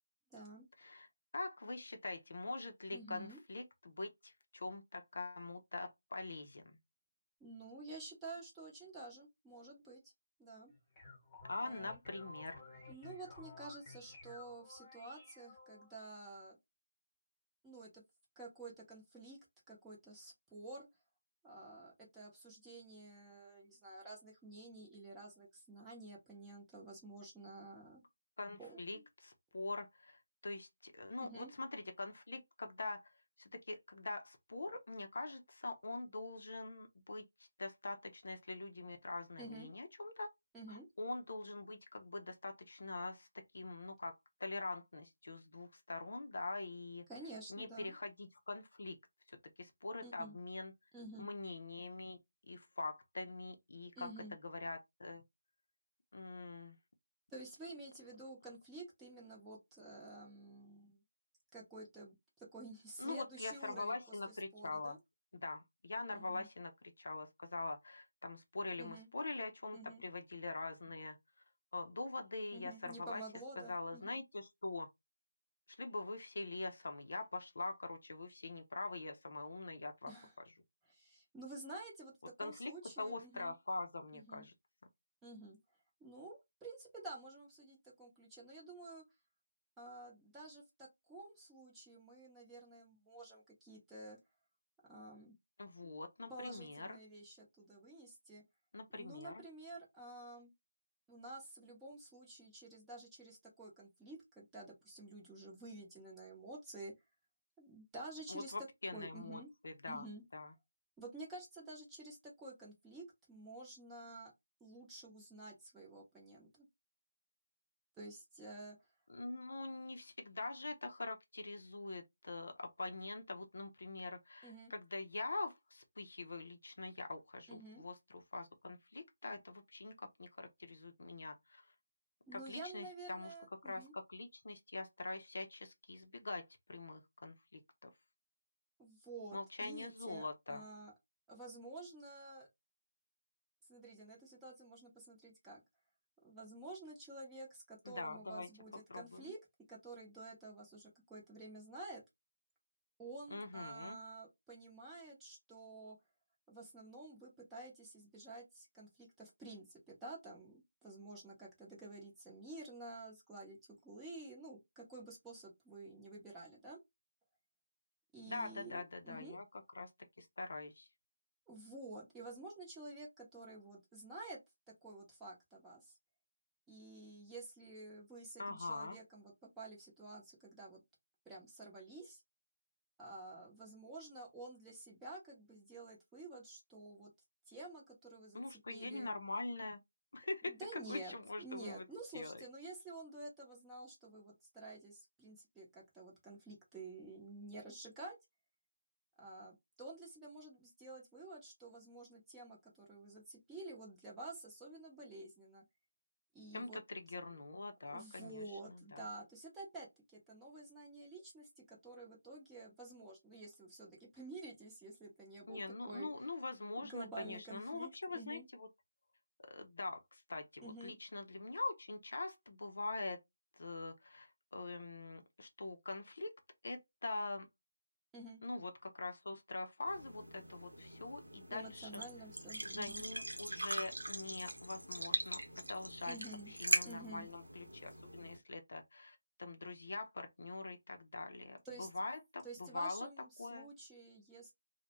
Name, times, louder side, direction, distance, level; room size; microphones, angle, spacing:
voice 1, 0.3-0.7 2.9-3.4 7.4-10.0 10.4-10.7 11.6-12.0 12.9-16.6 17.6-18.0 18.4-19.4 19.7-20.9 21.4-28.0 28.6-29.1 31.3-31.5 39.4-39.7 40.5-40.9 47.1-47.9 50.0-50.4 50.9-51.3 54.0-54.4 57.3-61.0 61.5-65.0 66.1-66.5 68.8-69.1 69.7-70.0 72.5-74.2 80.1-80.3 80.9-82.1 82.4-83.5 84.1-84.5 85.2-85.6 86.0-89.0 89.8-94.2 94.8-95.3 96.3-98.4 98.9-100.5 101.1-106.9 107.6-108.5 108.9-109.5 109.9-110.2 111.0-114.3 114.6-116.7 118.0-118.8 124.4-124.7 127.5-127.8 132.3-133.9 138.8-140.9 141.3-142.5 143.7-145.6 146.2-149.4 149.7-152.0 153.0-156.0 156.5-166.8 168.1-169.4 171.5-174.4 174.8-176.0 176.7-180.8 181.3-182.2 183.0-187.1 187.5-189.1 190.4-198.1 199.2-205.6 206.3-206.8 207.8-216.1 216.8-218.5 220.6-220.9 228.1-228.4 231.5-233.0 236.0-236.5 236.8-237.3 241.6-241.9 242.4-244.5, right 2 dB, 10° right, 0.8 m, -51 dB
voice 2, 1.3-6.8 11.4-12.6 28.4-33.0 33.4-37.2 37.6-40.3 40.7-43.3 43.5-47.0 47.5-49.0 49.3-50.7 51.2-52.2 52.5-54.1 54.4-55.2 56.1-56.8 63.0-65.0 65.3-66.7 67.0-71.2 71.7-73.2 73.6-74.9 75.7-80.1 82.4-82.7 83.0-84.5 95.6-97.0 98.7-99.4 108.3-110.1 110.3-110.5 119.1-131.6 132.3-133.3 133.6-137.9 139.3-140.6 147.9-148.5 148.9-149.3 153.3-154.0 168.3-169.4 169.7-169.9 170.2-170.9 178.4-179.0 188.3-189.8 190.1-191.8 192.1-192.4 206.5-209.0 215.5-218.7 219.5-223.2 223.6-226.3 226.6-227.5 228.4-232.1 232.6-235.4 235.7-236.2 236.5-243.1 243.4-243.7, left 2 dB, 60° left, 0.5 m, -44 dB
sound 1, 10.7-15.9, left 3 dB, 25° left, 1.0 m, -55 dB
sound 2, 229.9-238.4, right 1 dB, 80° right, 0.7 m, -41 dB
2.1 x 2.1 x 2.9 m
figure-of-eight pair, 160°, 0 cm